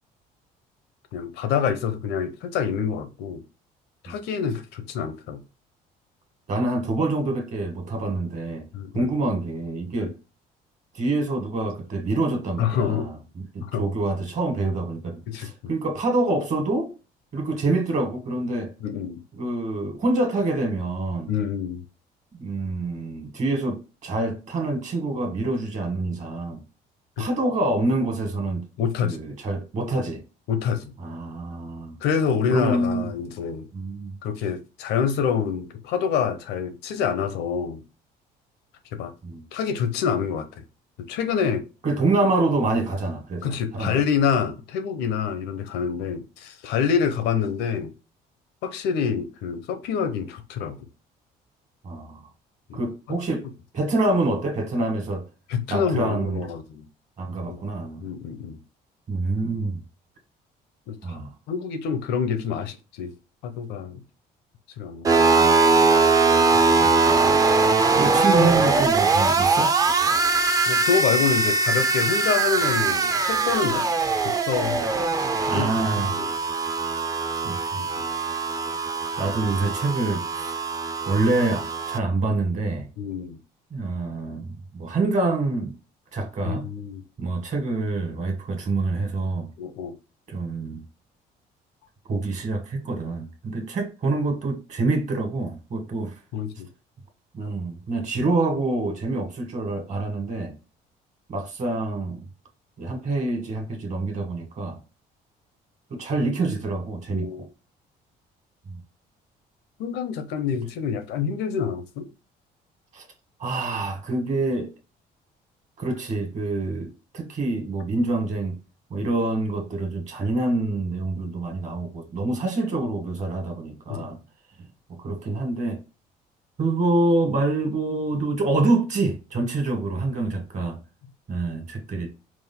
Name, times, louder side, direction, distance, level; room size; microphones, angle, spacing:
voice 1, 1.1-3.4 4.0-5.4 8.7-9.1 10.0-10.1 12.6-13.1 13.7-13.8 15.3-15.5 18.8-19.2 21.3-21.8 27.2-27.3 28.8-29.2 30.5-30.8 32.0-33.6 34.2-37.8 38.9-39.1 39.5-40.5 41.0-41.6 43.4-47.9 48.6-50.8 52.7-52.8 55.5-56.9 57.5-57.6 58.0-58.6 60.9-61.2 61.5-63.1 63.4-64.0 64.8-65.1 70.7-73.9 74.2-74.8 75.5-76.3 77.8-78.0 83.0-83.4 86.4-87.0 89.6-90.0 96.3-96.7 107.1-107.5 109.8-112.1 119.0-119.1 121.2-121.3 123.9-124.0, left 7 dB, 90° left, 0.8 m, -27 dB
voice 2, 6.5-8.7 8.9-10.1 10.9-13.2 13.5-16.9 17.3-18.7 19.4-21.4 22.4-26.6 27.2-28.6 29.0-30.2 31.0-32.0 32.5-33.1 33.7-34.1 39.2-39.4 41.8-44.0 51.8-52.2 52.7-53.5 53.7-55.2 55.7-56.5 57.2-58.1 59.1-59.8 61.0-61.3 68.0-69.7 75.5-76.1 77.4-77.8 79.2-80.6 81.1-82.9 83.7-85.7 86.1-86.7 87.2-89.5 90.3-90.8 92.1-96.1 97.3-100.6 101.3-102.3 102.8-104.8 105.9-107.5 108.7-108.8 112.9-113.1 113.4-114.7 115.8-118.6 118.9-124.2 124.9-125.8 126.6-130.8 131.3-132.1, right 2 dB, 45° right, 1.4 m, -26 dB
sound 1, 65.0-82.0, right 3 dB, 20° right, 0.5 m, -21 dB
4.9 x 2.1 x 3.7 m
cardioid pair, 110°, 17 cm